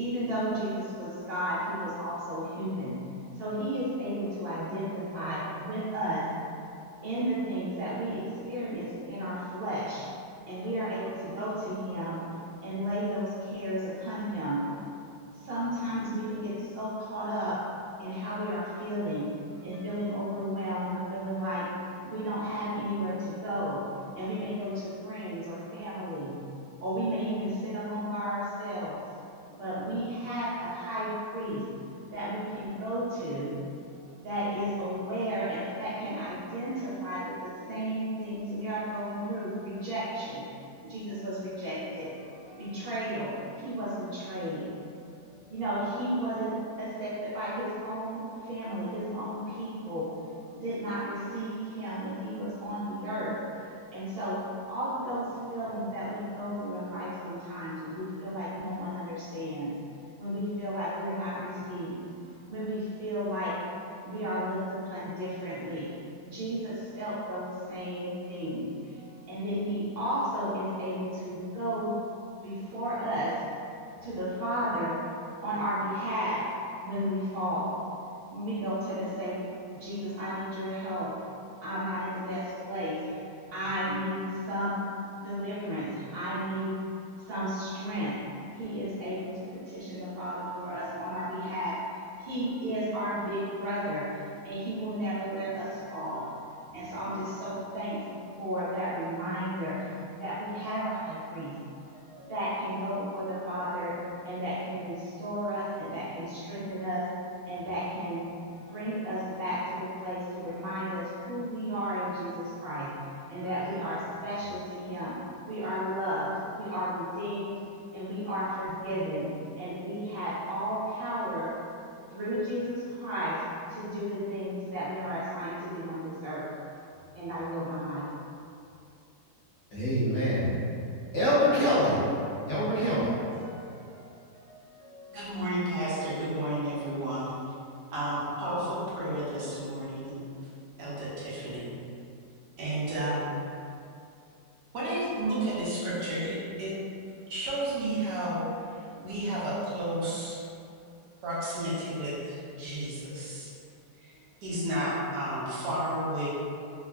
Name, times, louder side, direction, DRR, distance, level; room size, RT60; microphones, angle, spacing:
voice 1, 0.0-3.0 3.4-6.3 7.0-10.1 10.5-12.3 12.6-14.7 15.4-17.7 18.0-19.3 19.6-21.7 22.0-23.8 24.1-26.3 26.8-29.0 29.5-31.6 32.1-33.6 34.2-40.4 40.8-42.1 42.6-44.7 45.5-50.1 50.5-53.4 53.9-59.8 60.2-62.0 62.5-63.6 64.0-65.9 66.2-68.9 69.3-72.0 72.4-73.4 74.0-75.0 75.4-76.5 76.8-77.8 78.3-79.4 79.7-81.2 81.6-83.2 83.5-84.8 85.2-86.8 87.3-88.2 88.5-91.8 92.2-96.3 96.7-99.9 100.2-101.5 102.3-104.0 104.2-107.1 107.5-108.2 108.7-112.9 113.3-115.2 115.4-117.6 117.9-119.3 119.6-121.5 122.1-126.5 127.1-128.0, equal, 50° right, -10 dB, 0.8 m, -33 dB
voice 2, 101.9-102.3 129.7-130.5 131.1-133.9 134.3-135.2 148.9-149.1, equal, 45° left, -10 dB, 0.9 m, -28 dB
voice 3, 135.1-137.3 137.9-140.2 140.8-141.7 142.6-143.4 144.7-146.7 147.3-150.4 151.2-153.5 154.4-156.3, right 1 dB, 80° right, -8 dB, 1.3 m, -32 dB
3.4 x 2.3 x 2.2 m, 2.5 s
omnidirectional pair, 1.8 m